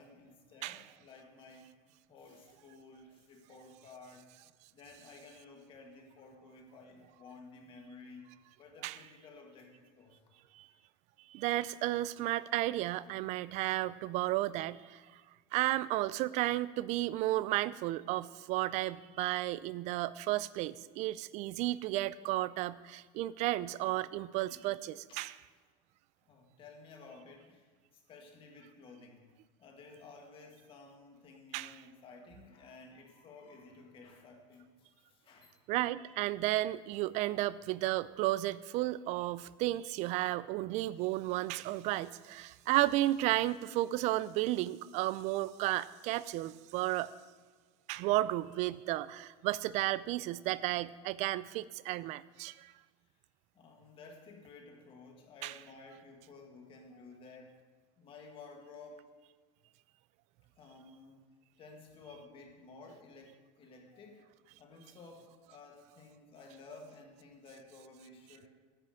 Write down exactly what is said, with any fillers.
instead, like my whole school report card. Then I can look at the photo if I want the memory, but the physical object is gone. That's a smart idea. I might have to borrow that. I'm also trying to be more mindful of what I buy in the first place. It's easy to get caught up in trends or impulse purchases. Oh, tell me about it, especially with clothing. Uh, there is always something new and exciting, and it's so easy to get sucked in. Right? And then you end up with a closet full of things you have only worn once or twice. I have been trying to focus on building a more ca- capsule for wardrobe with uh, versatile pieces that I, I can fix and match. Um, that's the great approach. I admire people who can do that. My wardrobe um, tends to a bit more elect- eclectic, a mix of uh, things I love and things I probably should.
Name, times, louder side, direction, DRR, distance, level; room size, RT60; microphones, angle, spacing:
voice 1, 0.0-1.7 2.1-4.3 4.7-8.3 8.6-10.2 24.5-24.8 25.1-25.3 26.3-29.2 29.6-35.6 53.5-57.7 58.0-59.2 60.6-61.3 61.6-64.3 64.6-68.5, left 3 dB, 35° left, 2 dB, 1.7 m, -54 dB
voice 2, 11.3-15.0 15.5-25.4 31.5-31.7 35.7-47.1 47.9-52.7 55.4-55.5, right 16 dB, 50° right, 18 dB, 0.4 m, -33 dB
9.4 x 6.0 x 7.7 m, 1.4 s
cardioid pair, 145°, 15 cm